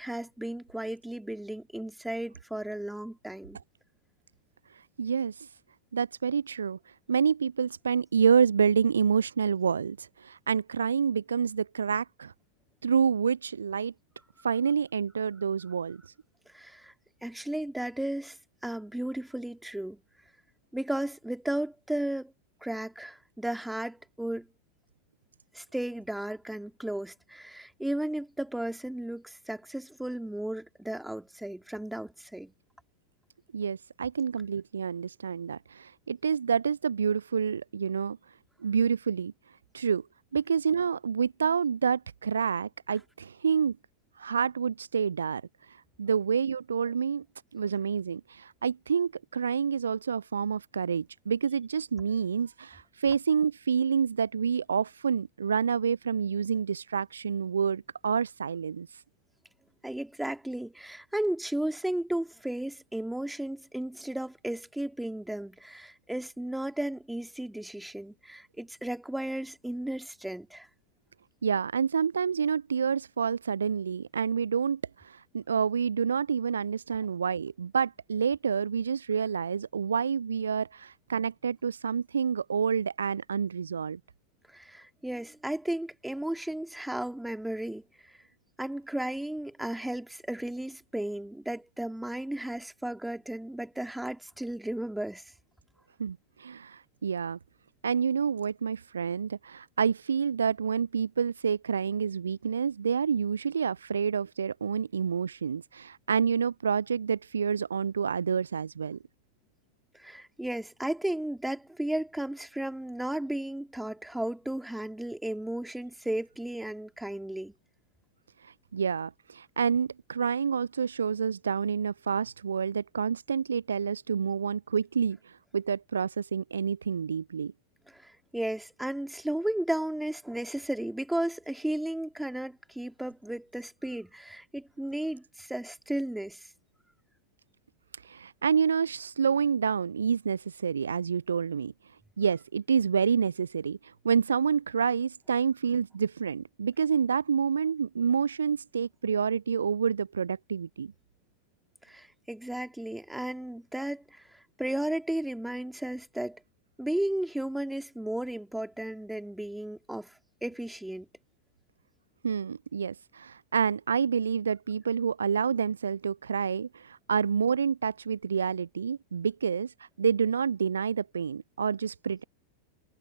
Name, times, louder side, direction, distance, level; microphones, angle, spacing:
voice 1, 0.0-3.6 16.5-16.9 17.2-18.4 18.6-20.0 20.7-22.3 22.6-24.5 25.5-32.5 59.8-70.7 84.5-88.2 88.6-95.2 110.0-117.5 127.9-136.5 151.8-156.4 156.8-160.1 160.4-161.1, right 1 dB, 5° right, 3.1 m, -34 dB
voice 2, 5.0-5.5 5.9-6.8 7.1-12.3 12.8-13.9 14.4-16.0 33.5-38.2 38.6-39.3 39.7-40.0 40.3-43.8 44.2-45.4 46.0-47.2 47.5-58.9 71.4-84.0 96.0-97.4 97.8-109.0 118.4-125.2 125.5-127.5 138.0-141.7 142.2-143.8 144.0-150.9 162.2-169.7 170.0-172.2, right 6 dB, 70° right, 0.8 m, -28 dB
figure-of-eight pair, 90°, 0 cm